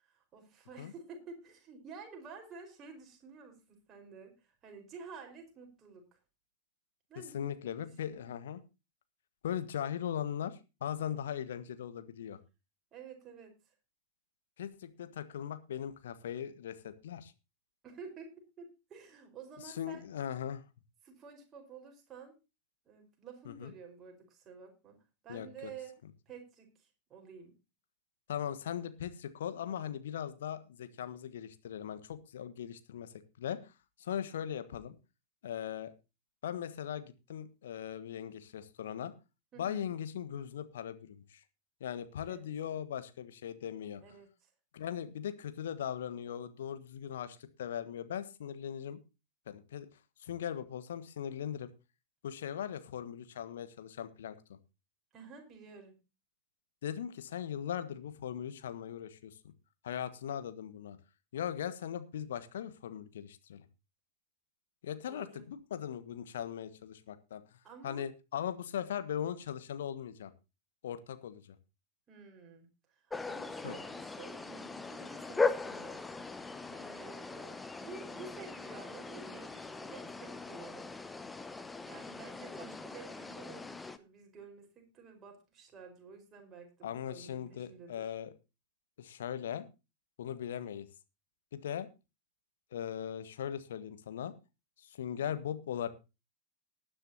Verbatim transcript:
Of. Hı? Yani bazen şey düşünüyor musun sen de? Hani cehalet mutluluk. Nasıl Kesinlikle ve pe- hı hı. Böyle cahil olanlar bazen daha eğlenceli olabiliyor. Evet, evet. Patrick'te takılmak benim kafayı resetler. O zaman Çünkü sen hı hı. SpongeBob olursan, evet, Hı lafını hı. bölüyorum bu arada, kusura bakma. Ben Yok yok, de sıkıntı. Patrick olayım. Tamam, sen de Patrick ol ama hani biraz da zekamızı geliştirelim. Hani çok ze- geliştirmesek bile. Sonra şöyle yapalım. Ee, Ben mesela gittim e, bir yengeç restorana. Hı Bay hı. Yengeç'in gözüne para bürümüş. Yani para Evet. diyor, başka bir şey demiyor. Evet. Yani bir de kötü de davranıyor. Doğru düzgün harçlık da vermiyor. Ben sinirlenirim. Yani pe- Sünger Bob olsam sinirlenirim. Bu şey var ya, formülü çalmaya çalışan Plankton. Aha, biliyorum. Dedim ki sen yıllardır bu formülü çalmaya uğraşıyorsun. Hayatını adadın buna. Ya gel seninle biz başka bir formül geliştirelim. Yeter artık, Doğru. bıkmadın mı bunu çalmaya çalışmaktan? Ama Hani ama bu sefer ben onun çalışanı olmayacağım. Ortak olacağım. hmm, ama şöyle düşünüyorum. Ee, bir, bir sektör örneğin Patrick diyelim. Yani bence Patrick de batmıştır. Biz görmesek de ve batmışlardır. O yüzden belki de bu Ama formülün şimdi peşindedir. e, şöyle, bunu bilemeyiz. Bir de e, şöyle söyleyeyim sana. Sünger Bob olarak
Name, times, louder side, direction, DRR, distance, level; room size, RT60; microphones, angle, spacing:
voice 1, 0.0-6.2 7.1-8.3 12.9-13.6 17.8-20.0 21.0-22.3 22.8-25.0 25.2-25.9 26.3-27.5 39.5-39.9 42.2-42.4 44.0-44.5 55.1-56.0 65.1-65.5 67.6-68.1 72.1-73.0 73.3-76.0 76.7-80.8 81.8-88.1, right 5 dB, 25° right, 3 dB, 4.8 m, -51 dB
voice 2, 7.3-8.6 9.4-12.4 14.6-17.3 19.6-20.6 23.4-23.7 25.3-25.7 28.3-33.7 34.0-34.9 35.4-35.9 36.4-39.1 39.6-41.4 41.8-44.0 44.7-49.0 49.5-49.9 50.2-51.7 52.2-54.6 56.8-59.5 59.8-61.0 61.3-63.7 64.8-67.4 67.8-70.3 70.8-71.5 73.6-73.7 86.8-88.3 89.0-89.7 90.2-90.9 91.5-91.9 92.7-94.3 94.8-95.9, left 9 dB, 60° left, 11 dB, 1.5 m, -39 dB
sound 1, 73.1-84.0, left 4 dB, 10° left, 0.9 m, -39 dB
19.5 x 9.9 x 2.8 m, 0.28 s
figure-of-eight pair, 90°, 0 cm